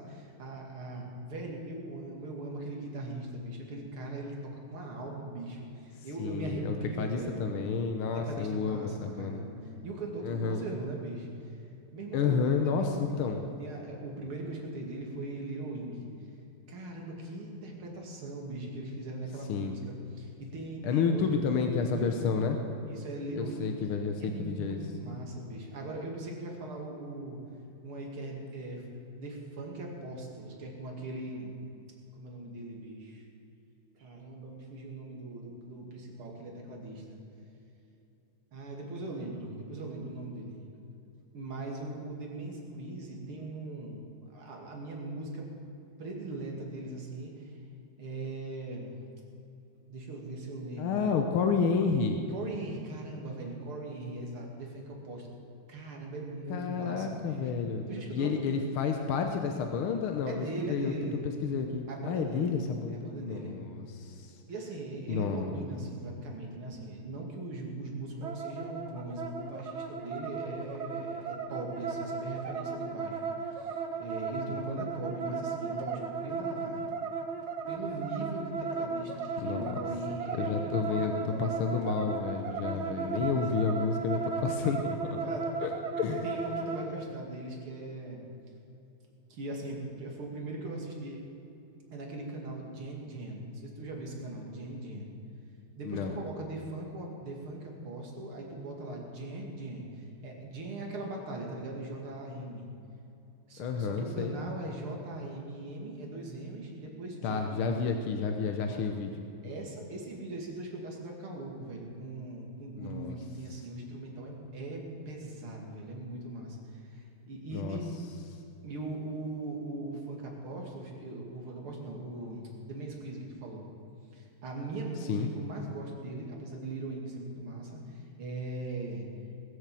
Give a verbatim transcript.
a, a, velho, eu, eu amo aquele guitarrista, bicho. Aquele cara, ele toca com a alma, bicho. Eu, Sim, eu me arrepio. É o tecladista também. Nossa, eu amo essa banda. E o cantor uhum. que zerou, né, bicho? Aham, uhum, nossa, então. E a, o primeiro que eu escutei dele foi Little Wing. Caramba, que interpretação, bicho, que eles fizeram naquela Sim. música. E tem, é no YouTube também que é essa versão, né? Isso é Little Eu Wing. sei que vai, eu sei que vídeo é esse. Massa, bicho. Agora eu pensei que vai falar o, um aí que é, é The Funk Apostles, que é com aquele. Como é o nome dele, bicho? Caramba, me fugiu o nome do, do, do principal, que ele é tecladista. Ah, depois eu lembro, depois eu lembro o nome dele. Mas o, o The Men's Quiz tem um. A, a minha música predileta deles, assim, é. Deixa eu ver se eu lembro. Ah, o Corey Henry. Corey Henry, caramba, velho. Corey Henry, exato. The Funk Apostles. Caramba, é muito Caraca, massa, velho. E ele, ele faz parte dessa banda? Não, é dele, eu, é dele. eu pesquisei aqui. A ah, é dele essa banda? É a banda dele. Nossa. E assim, ele domina, assim, praticamente, né? Assim, não que os, os músicos não sejam bons, mas o baixista dele é top, assim, sabe, referência de baixo. É, ele tem uma banda top, mas assim, pelo nível de tecladista. Nossa, eu já tô vendo, tô passando mal, velho. Já, velho. Nem ouvi a música, eu já tô passando mal. Tem um que tu vai gostar deles, que é. Que assim, foi o primeiro que eu assisti. É naquele canal Jam Jam. Não sei se tu já viu esse canal, Jam Jam. Depois Não. tu coloca The Funk, The Funk Apostle, aí tu bota lá Jam Jam. É, Jam é aquela batalha, tá ligado? J A M. Só uhum, que o canal é J A M M, é dois M's, e depois... Tá, já vi aqui, já vi, já achei o vídeo. Essa, esse vídeo, esse dois que eu faço, vai ficar louco, velho. Com um groove que tem assim, o instrumental é, é pesado, velho, é muito massa. E, e, e, e o, o, o Funk Apostles, o Funk Apostles não, o The Men's Quiz que tu falou. A minha música que eu mais gosto dele, apesar de Little Wing ser muito massa, é...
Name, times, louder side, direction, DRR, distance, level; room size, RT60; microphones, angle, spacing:
voice 1, 0.0-7.6 8.1-9.6 9.8-11.6 11.9-16.1 16.7-21.4 21.9-22.5 22.8-23.8 24.2-27.4 27.8-31.6 32.1-33.3 34.0-37.2 38.5-40.7 41.3-44.0 44.3-45.5 46.0-47.6 48.0-48.9 49.9-51.1 52.3-55.3 55.7-57.6 57.9-58.3 60.3-61.2 61.9-62.5 62.9-63.6 64.5-76.8 77.7-81.5 82.7-83.4 85.2-85.5 86.2-88.3 89.3-91.2 91.9-95.1 95.8-102.7 103.5-107.8 108.6-108.8 109.4-117.9 118.6-123.8 124.1-129.1, right 2 dB, 90° right, 0 dB, 3.3 m, -40 dB
voice 2, 6.2-9.4 10.2-10.6 12.1-13.4 19.5-19.7 20.8-22.6 23.4-24.8 50.8-52.2 56.5-60.9 61.4-64.3 65.1-65.7 79.4-79.8 80.3-81.1 81.4-85.2 85.6-86.2 95.8-96.1 103.6-104.4 107.2-109.1 112.8-113.2 117.5-117.8 125.1-125.3, left 5 dB, 85° left, 5 dB, 1.9 m, -30 dB
sound 1, 68.2-86.9, right 5 dB, 45° right, 0.9 m, -35 dB
20.5 x 8.3 x 7.6 m, 2.8 s
omnidirectional pair, 2.3 m